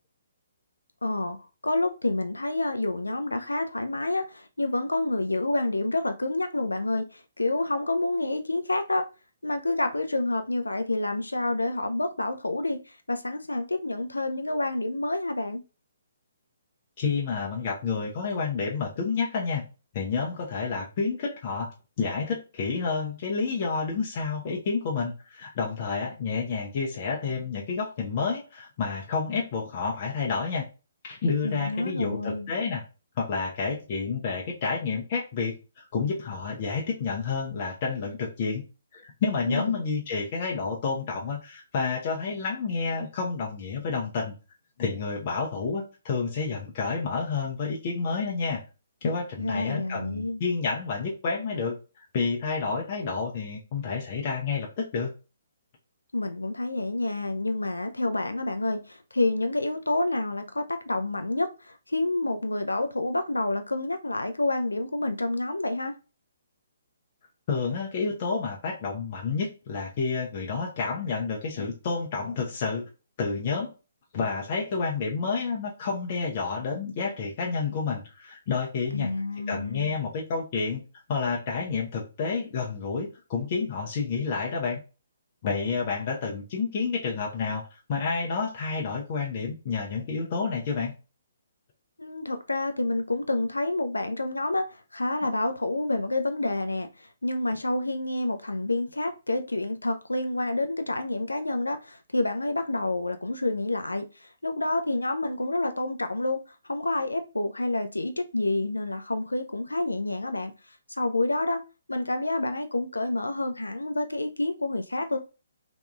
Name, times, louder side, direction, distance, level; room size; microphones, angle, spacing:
voice 1, 1.0-9.1 9.4-15.6 31.4-32.5 39.5-39.7 49.4-50.4 56.1-65.9 78.9-80.0 92.0-111.6 111.9-115.2, left 2 dB, 85° left, 0.4 m, -28 dB
voice 2, 17.0-19.6 19.9-30.7 31.0-32.8 33.2-38.6 38.9-44.3 44.8-48.6 49.0-55.1 67.5-72.8 73.2-73.7 74.1-79.1 79.5-80.8 81.1-84.8 85.4-90.9, left 5 dB, 40° left, 0.7 m, -29 dB
3.6 x 3.0 x 2.2 m
figure-of-eight pair, 135°, 0 cm